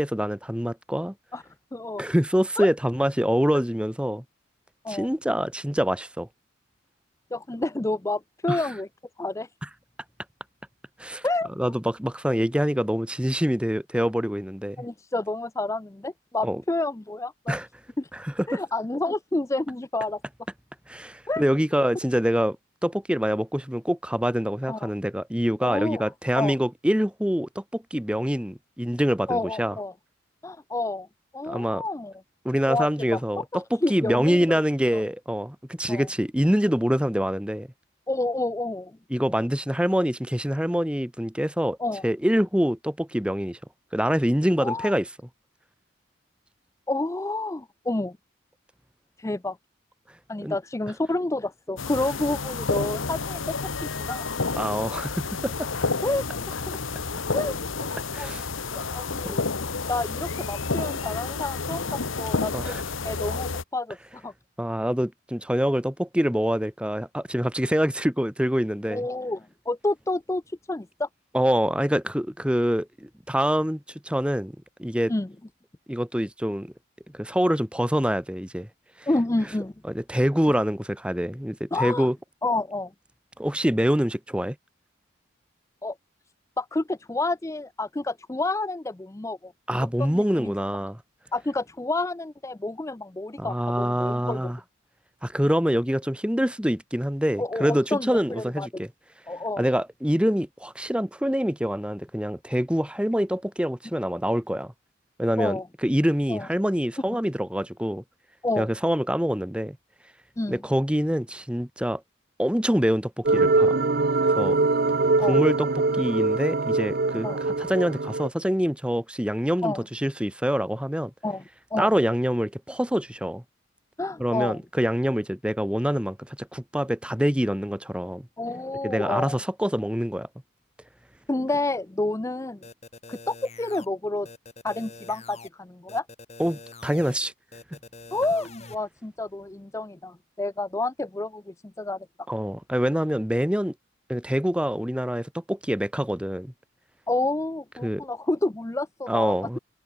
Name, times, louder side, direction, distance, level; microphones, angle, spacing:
voice 1, 0.0-1.1 2.0-4.2 4.9-6.3 8.5-8.7 11.0-11.3 11.6-14.8 16.4-16.6 17.5-17.7 18.2-18.6 20.9-22.6 22.8-29.8 31.5-31.8 32.4-37.7 39.1-41.8 42.0-43.6 43.9-45.0 50.4-50.5 54.6-55.7 58.1-58.4 58.9-59.4 62.5-62.8 64.6-69.1 71.3-75.1 75.9-76.7 77.1-78.7 79.0-79.1 79.9-82.2 83.4-84.5 89.7-91.0 93.4-94.6 95.2-98.9 99.6-104.7 105.2-108.0 108.6-109.8 110.5-112.0 112.4-113.8 114.4-114.6 115.3-121.1 121.8-123.4 124.2-128.3 128.8-130.3 136.4-137.3 142.3-143.7 144.1-146.5 147.8-148.0 149.1-149.6, equal, 5° right, 1.4 m, -25 dB
voice 2, 1.7-2.0 2.6-2.7 4.8-5.1 7.3-8.9 9.2-9.5 11.2-11.5 14.8-17.6 18.0-18.1 18.5-20.2 21.3-21.4 24.7-24.9 25.6-26.0 26.4-26.6 29.3-29.9 30.4-31.1 31.3-32.1 32.7-34.6 34.9-35.0 35.9-36.1 38.1-39.0 41.8-42.1 44.6-44.9 46.9-48.2 49.2-49.6 50.3-53.4 53.8-54.4 56.0-56.2 56.7-56.8 57.3-57.9 58.1-58.3 58.8-59.5 59.9-64.3 68.9-71.1 75.1-75.3 79.1-79.7 81.7-82.1 82.4-82.9 85.8-86.0 86.6-89.5 90.0-90.5 91.3-94.5 97.4-98.8 99.3-99.6 105.4-105.7 106.3-106.5 107.1-107.2 108.4-108.7 110.4-110.6 115.2-115.4 117.2-117.4 119.6-119.8 121.2-121.4 121.7-121.9 124.0-124.6 128.4-129.4 131.3-132.6 133.1-134.3 134.6-136.0 138.1-142.0 147.1-149.6, left 2 dB, 15° left, 0.4 m, -29 dB
sound 1, 51.8-63.6, left 4 dB, 75° left, 1.3 m, -30 dB
sound 2, 113.3-118.3, right 3 dB, 50° right, 0.9 m, -23 dB
sound 3, 132.6-133.9 134.3-135.5 135.9-137.1 137.5-138.8, left 3 dB, 30° left, 2.1 m, -44 dB
head